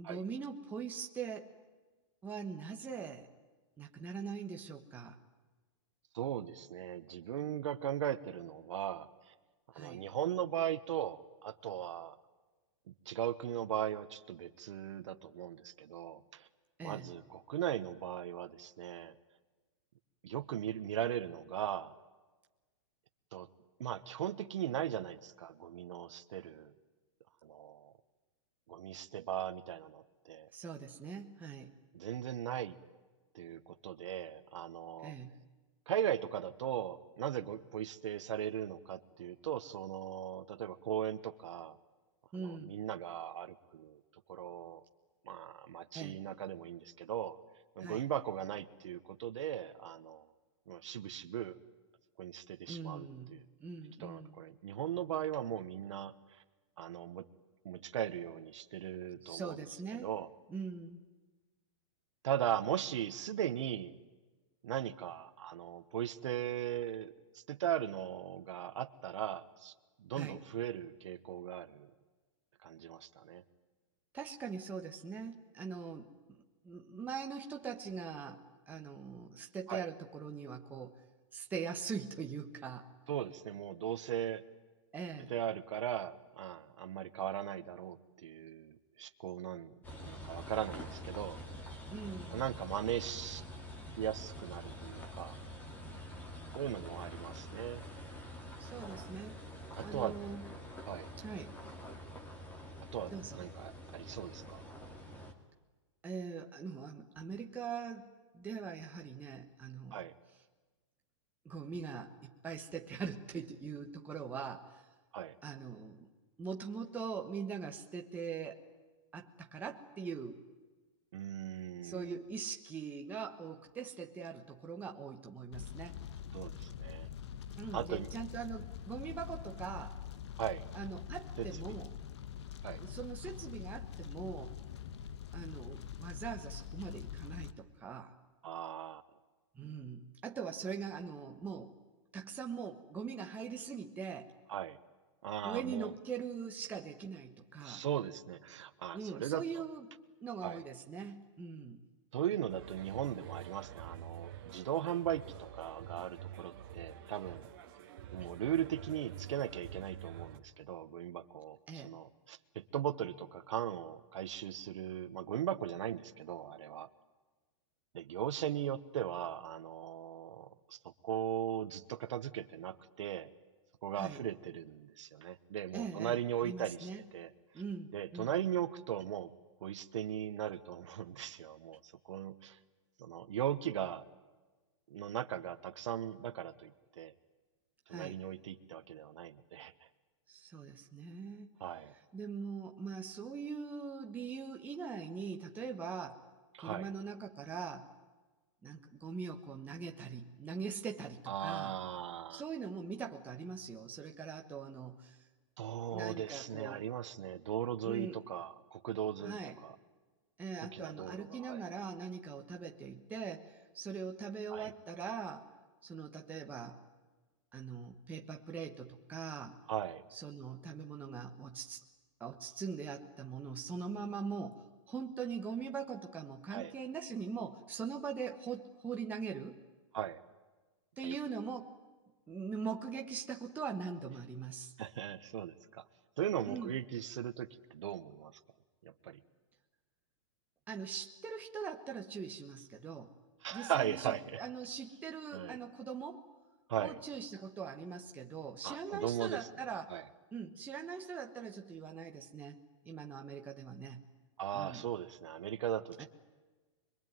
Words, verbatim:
はい。ゴミのポイ捨てはなぜなくならないんでしょうか？そうですね。自分が考えてるのは、あの、はい。日本の場合と、あとは違う国の場合はちょっと別だと思うんですけど、まずええ、国内の場合はですね、よく見る見られるのが、と、まあ、基本的にないじゃないですか、ゴミの捨てる、あの、ゴミ捨て場みたいなのって、そうですね、はい。全然ないっていうことで、あの、ええ、海外とかだと、なぜごポイ捨てされるのかっていうと、その、例えば公園とか、あの、みうん、んなが歩くところ、まあ、街ええ、中でもいいんですけど、ゴミはい。箱がないっていうことで、あの、まあ、しぶしぶそこに捨ててうしまうっていん、ううんう適当なとこん。ろに、日本の場合はもうみんな、あの、も持ち帰るようにしてるとそうで思うんですけすね。ど、うん、ただ、もしすでに何か、あの、ポイ捨て捨ててあるのがあったら、すどんどんはい。増える傾向があるって感じましたね。確かにそうですね。あの、ん前の人たちが、あの、捨ててはい。あるところにはこう、捨てやすいというか、そうですね、もうどうせえ捨ててあえ、るから、ああ、あんまり変わらないだろうっていう思考なんのかわからないんですけど、うん。なんか真似しやすくなるというか、そういうのもありますね。そうですね。あとはあのはい。はい、あとはどうぞ。何かありそうですか？ええ、あの、アアメリカではやはりね、あの、はい。ゴミがいっぱい捨ててあるっていうところは、はい。あの、もともとみんなが捨ててあったからっていう、うーん、そういう意識が多くて捨ててあるところが多いと思いますね。そうですね。うん、で、あとにちゃんとあの、ゴミ箱とか、はい、あの、あって設備。も、はい。その設備があっても、あの、わざわざそこまで行かないとか、ああ、うん。あとはそれがあの、もうたくさんもうゴミが入りすぎて、はい。ああ、上に乗もう、っけるしかできないとか、そうですね。ああ、そうん、れだとそういうのがはい。多いですね。うん。そういうのだと日本でもありますね。あの、自動販売機とかがあるところって、多分、もうルール的につけなきゃいけないと思うんですけど、ゴミ箱を、ええ、その、ペットボトルとか缶を回収する、ま、ゴミ箱じゃないんですけど、あれは。で、業者によっては、あの、そこをずっと片付けてなくて、そこが溢はい。れてるんですよね。で、もうええええ、ありま隣に置いたりすね。してて、うん、で、うん。隣に置くともうポイ捨てになると思うんですよ。もうそこ、その容器がの中がたくさんだからといって、はい。隣に置いていったわけではないので、そうですね。はい。でも、まあ、そういう理由以外に、例えばはい。車の中からなんかゴミをこう投げたり、投げ捨てたりとか、ああ、そういうのも見たことありますよ。それからあとあの、そう何かですね、ありこますね。道路沿いとううん、か、国道沿いはい。とか、ええ、あ大きなとあの、歩き道路が、はい。ながら何かを食べていて、それを食べはい。終わったら、その例えば、あの、ペーパープレートとか、はい。その食べ物が落ちつあ、包んであったものをそのままもう、ほんとにゴミ箱とかもはい。関係なしにもうその場でほ放り投げるはい。っていうのも、ん、目撃したことは何度もあります。そうですか。そういうのを目うん。撃するときってどう思いますか？やっぱり。あの、知ってる人だったら注意しますけど、実は際にしいはい。あの、知ってるはい。あの、子供をはい。注意したことはありますけど、知あ、ら子ない人だ供ですね。ったらはい。うん、知らない人だったらちょっと言わないですね。今のアメリカではね。うああ、ん。そうですね。アメリカだとちょっと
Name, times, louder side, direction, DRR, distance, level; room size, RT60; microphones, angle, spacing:
voice 1, 0.0-1.5 2.2-3.3 3.8-5.2 9.7-10.0 16.8-17.1 30.5-31.7 35.0-35.3 42.3-42.7 45.9-46.2 47.8-48.0 52.7-54.3 59.2-60.1 60.5-61.0 70.1-70.4 74.1-81.0 81.3-82.9 84.9-85.3 91.9-92.4 98.6-99.4 99.8-100.4 101.2-101.5 103.1-103.4 106.0-110.0 111.4-114.8 115.4-116.1 116.4-118.6 119.1-120.4 121.8-126.0 127.6-130.0 130.7-131.9 132.8-134.6 135.3-138.1 139.5-141.7 142.1-144.3 145.4-147.8 148.9-149.9 150.2-151.8 158.2-158.3 161.7-161.9 174.0-174.2 175.7-176.2 176.4-177.0 177.5-178.3 187.9-188.2 190.3-191.5 192.1-196.2 196.6-197.9 198.6-201.7 202.3-205.2 205.9-206.8 207.8-208.2 209.2-209.6 210.4-215.5 215.8-216.8 217.5-219.6 220.1-221.8 222.2-229.6 231.0-231.7 232.3-234.7 236.4-236.7 240.7-243.1 243.5-246.3 246.8-249.9 250.3-252.6 252.8-254.0 254.5-254.8 256.0-256.1, right 6 dB, 10° right, 2 dB, 1.4 m, -42 dB
voice 2, 6.1-9.3 9.7-12.2 12.9-16.5 16.8-19.1 20.2-21.9 23.3-23.5 23.8-26.7 27.4-27.9 28.7-30.5 31.9-32.8 33.3-35.1 35.9-41.8 42.3-44.0 44.3-44.8 45.2-47.4 47.7-50.3 50.7-51.6 52.2-53.1 53.3-53.4 54.0-56.4 56.8-57.3 57.6-59.6 60.0-60.3 62.2-64.0 64.6-69.7 70.0-71.9 72.6-73.4 79.7-79.9 83.1-84.4 85.3-89.7 90.0-91.4 92.3-93.4 94.0-95.3 96.5-97.8 99.8-100.2 100.9-101.1 102.9-104.6 109.9-110.1 115.1-115.4 121.1-122.2 126.3-127.1 127.7-128.1 130.4-130.6 131.4-131.5 132.6-132.8 138.4-139.0 144.5-144.8 145.2-145.9 147.6-149.6 150.4-150.6 152.1-157.5 158.1-166.9 167.9-173.3 173.8-177.3 177.9-179.3 179.6-182.6 183.0-184.0 184.9-187.1 187.9-189.7 191.6-191.9 196.5-196.9 201.3-202.4 205.6-209.7 210.6-211.6 214.5-214.7 219.7-220.0 226.5-226.7 229.9-230.2 231.0-231.2 234.8-235.8 236.2-238.4 238.8-239.2 243.4-244.4 245.3-245.6 246.7-247.0 248.6-249.5 249.9-250.0 254.4-256.1, right 10 dB, 70° right, 9 dB, 1.3 m, -38 dB
sound 1, 89.8-105.3, equal, 10° left, 2.4 m, -47 dB
Fire, 125.5-137.5, left 8 dB, 60° left, 1.3 m, -44 dB
sound 2, 152.5-160.4, right 10 dB, 45° right, 2.2 m, -48 dB
26.0 x 22.5 x 9.3 m, 1.2 s
supercardioid pair, 165°, 16 cm